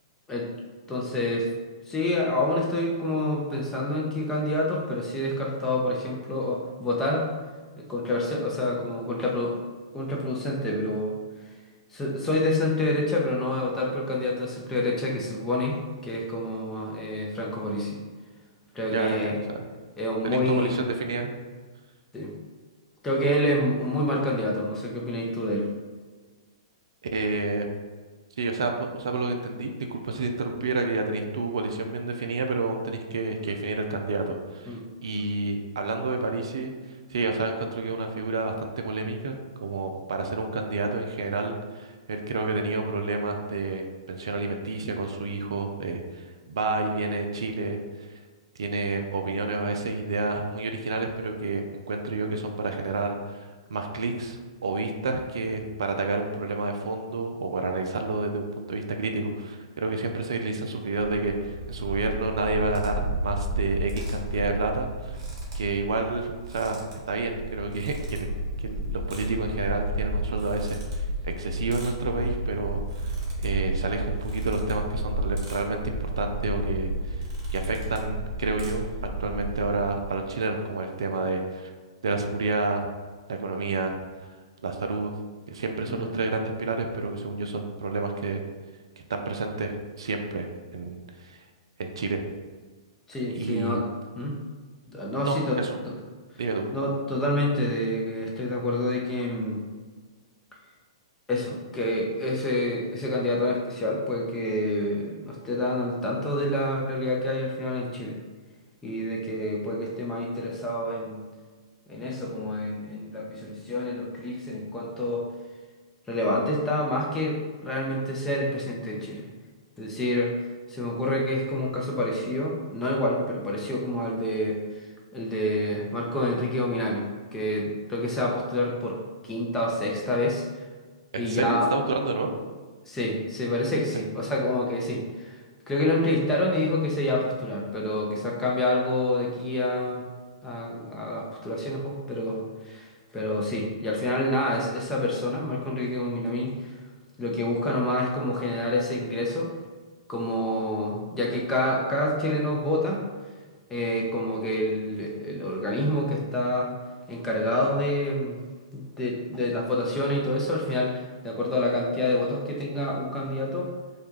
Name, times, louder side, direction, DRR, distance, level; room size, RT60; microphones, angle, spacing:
voice 1, 0.9-1.5 1.9-7.3 7.8-9.6 9.9-11.2 11.9-18.0 18.7-19.4 20.0-20.8 22.1-22.3 23.0-25.7 34.7-34.8 85.9-86.1 93.1-93.8 94.2-94.4 94.9-95.6 96.7-99.7 101.3-108.2 108.8-111.2 111.9-115.3 116.1-119.3 119.8-120.3 120.7-130.7 131.1-131.7 132.9-135.4 135.7-140.0 140.4-146.7 147.2-149.5 150.1-153.1 153.7-156.7 157.1-158.4 158.7-163.7, left 1 dB, 15° left, -2 dB, 0.6 m, -27 dB
voice 2, 18.9-19.6 20.2-21.3 27.0-27.7 28.4-34.8 35.0-36.7 37.1-48.1 48.6-65.2 65.5-68.3 68.6-73.1 73.4-76.9 77.5-78.9 79.2-81.7 82.0-82.9 83.3-84.0 84.6-85.1 85.5-88.4 89.1-90.5 90.7-91.4 91.8-92.2 93.3-93.8 95.2-95.7 96.4-96.7 131.1-132.4, right 3 dB, 70° right, 4 dB, 0.3 m, -29 dB
Bark, 60.9-80.1, right 1 dB, 65° left, 0.7 m, -32 dB
sound 1, 62.7-62.9 63.9-64.3 64.6-64.7 64.9-65.6 66.3-67.0 67.6-68.2 69.1-69.3 70.3-70.9 71.7-72.0 72.7-73.5 74.1-74.8 75.4-75.6 76.3-76.5 77.0-78.1 78.6-78.7, right 2 dB, 45° right, 0.9 m, -48 dB
2.3 x 2.2 x 3.1 m, 1.4 s
figure-of-eight pair, 110°, 3 cm